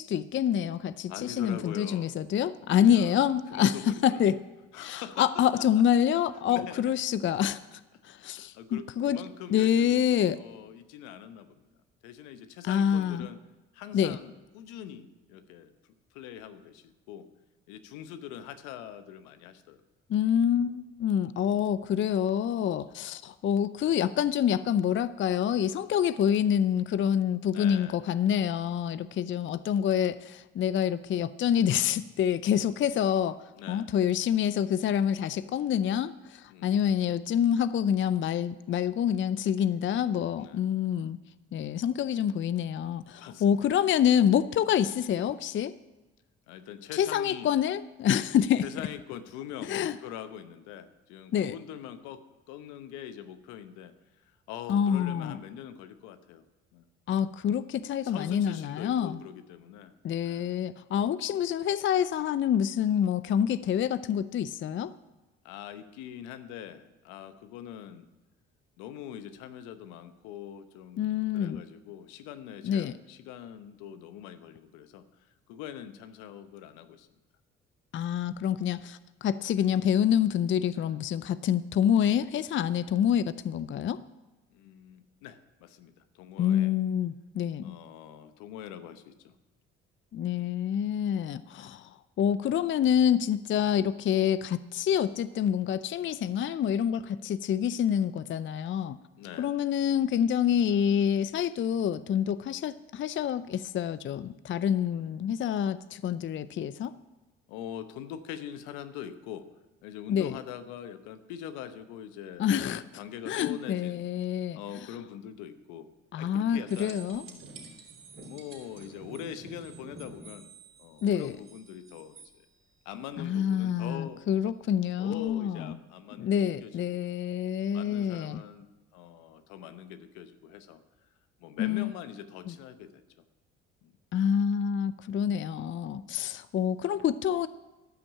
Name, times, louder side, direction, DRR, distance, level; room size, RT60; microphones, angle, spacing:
voice 1, 0.0-4.4 4.8-9.2 9.5-10.4 12.6-13.3 13.9-14.2 20.1-33.4 33.7-41.2 41.5-45.7 46.9-48.6 49.6-50.0 51.3-51.5 54.7-55.4 57.1-59.2 60.0-64.9 71.0-71.6 72.6-73.0 77.9-84.0 86.4-87.8 90.1-99.0 99.4-106.9 110.1-110.4 112.4-112.8 113.3-114.6 116.1-117.2 121.0-121.3 123.2-125.7 126.2-128.4 131.6-131.9 132.5-132.6 134.1-137.5, left 9 dB, 40° left, 16 dB, 0.5 m, -27 dB
voice 2, 1.1-2.1 2.8-3.2 3.5-4.2 4.7-5.7 6.5-6.8 8.2-10.0 10.3-11.7 12.0-13.4 13.7-15.7 16.1-17.3 17.7-19.8 22.8-23.0 25.7-25.9 27.5-28.0 33.5-33.9 36.5-36.7 40.4-40.7 43.2-43.6 46.5-47.5 48.6-56.4 56.7-56.9 58.0-59.9 60.2-60.5 65.4-68.1 68.8-77.1 80.7-80.9 82.7-82.9 84.5-86.8 87.6-89.3 99.2-99.5 107.5-109.5 109.8-114.0 114.5-115.9 116.1-117.5 118.3-120.5 120.8-122.3 122.8-124.3 125.0-126.3 126.6-127.0 127.7-128.7 128.9-130.8 131.4-133.0 133.8-133.9, left 10 dB, 80° left, 11 dB, 0.9 m, -43 dB
sound 1, 116.7-122.3 125.3-125.4, right 3 dB, 45° right, 4.2 m, -49 dB
13.5 x 6.1 x 8.5 m, 1.1 s
hypercardioid pair, 60°, 29 cm